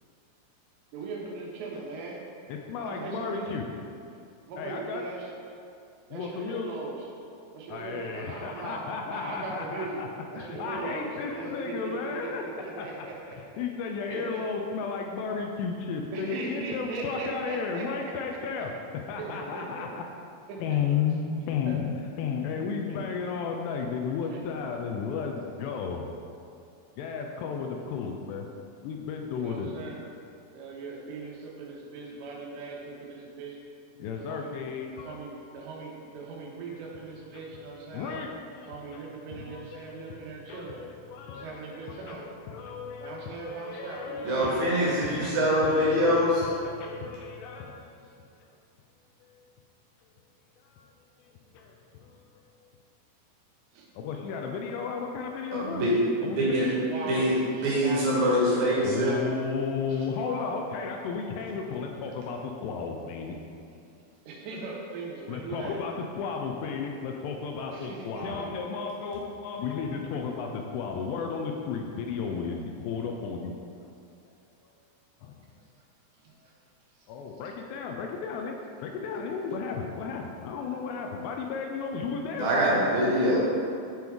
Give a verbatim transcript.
Yeah, we ain't putting in the chiller, man. It smell like barbecue. Hey, I got it. You want some milk? Hey. I hate this nigga, man. He said your earlobes smell like barbecue chips. Get the fuck out of here. Right back there. Bang, bang, bang. Hey, we banging all night, nigga. What time is it? Let's go. Gas cold with the cool, man. We been doing this. Uh, you're feeding some of this bitch, body bag into this bitch. Yes, sir, King. The homie, the homie, the homie breathed up in this bitch, you know what I'm saying? Right. Homie living in it, you know what I'm saying? Living in it, chilling. Just having a good time. I'm saying, I'm saying. Yo, Phoenix, did you sell the videos? Oh, what, you got a video? What kind of video? Uh, big, big, big, big, some of those things. Oh, hold on. Okay, after we came with, let's talk about the squabble thing. Let's talk about the squabble thing. Let's talk about the squabble. We need to talk about the squabble. Word on the street, video is pulled up on you. Oh, break it down, break it down, nigga. Break it down, nigga. What happened? What happened? I don't know what happened. Body bag, you know, you was there. I got a video.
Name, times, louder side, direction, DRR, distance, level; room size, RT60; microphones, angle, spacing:
voice 1, 0.9-2.2 2.8-3.5 4.5-5.3 6.1-7.0 7.5-8.8 9.1-10.0 10.3-13.4 14.1-14.4 16.1-18.4 19.2-19.8 20.5-20.9 21.7-21.8 24.3-24.5 29.2-30.0 30.5-33.5 34.1-34.6 34.9-38.2 38.6-40.8 41.3-42.3 43.0-45.0 53.7-53.9 56.7-59.3 59.9-60.6 64.3-65.8 67.7-68.5, right 3 dB, 90° right, -2 dB, 3.1 m, -39 dB
voice 2, 2.5-3.7 4.6-5.0 6.1-6.7 7.7-10.1 10.4-12.4 12.8-12.9 13.2-20.0 20.6-26.1 27.0-28.5 28.8-29.7 34.0-35.1 37.3-37.7 37.9-40.1 40.5-47.9 50.7-50.8 51.5-52.1 54.0-55.9 56.2-56.7 58.8-63.4 65.3-72.6 72.8-73.5 75.2-75.4 77.1-78.6 78.8-82.5, left 5 dB, 85° left, 2 dB, 2.5 m, -34 dB
voice 3, 44.2-46.5 55.5-56.0 56.2-56.7 57.1-57.4 57.6-59.3 82.3-83.4, equal, 70° right, -6 dB, 2.4 m, -24 dB
7.8 x 3.5 x 4.5 m, 2.5 s
omnidirectional pair, 5.0 m